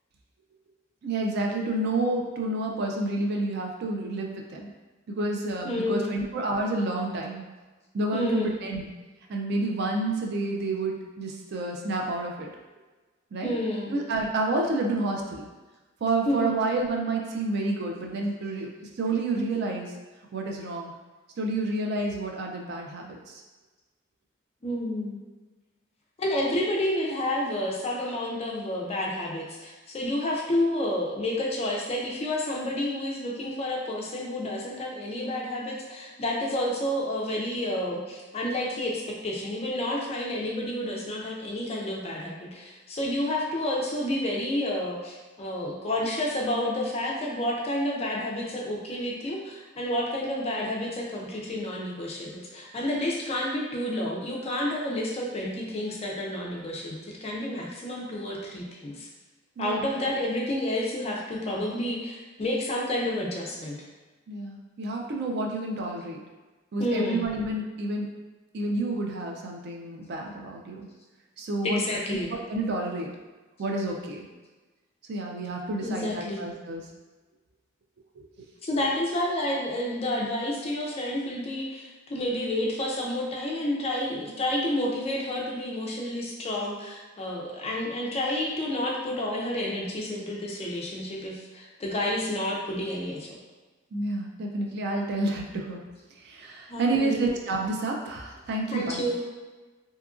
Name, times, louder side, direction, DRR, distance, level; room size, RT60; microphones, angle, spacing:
voice 1, 1.0-4.7 5.1-7.5 7.9-8.9 9.3-12.5 13.3-13.6 13.9-15.5 16.0-18.7 19.0-19.9 20.3-20.9 21.4-23.4 59.6-59.9 64.3-66.2 66.7-68.1 68.5-70.9 71.4-71.8 72.1-72.2 72.5-73.1 73.6-74.3 75.1-76.8 78.2-78.3 93.9-95.8 96.2-99.0, right 2 dB, 50° right, 1 dB, 0.3 m, -29 dB
voice 2, 5.6-6.2 8.1-8.6 13.4-14.0 16.2-16.5 24.6-25.2 26.2-59.1 59.6-63.8 66.8-67.2 71.6-72.3 75.8-76.4 78.6-93.3 96.7-97.2 98.7-99.2, left 1 dB, 30° left, -2 dB, 0.4 m, -30 dB
2.7 x 2.4 x 2.4 m, 1.2 s
head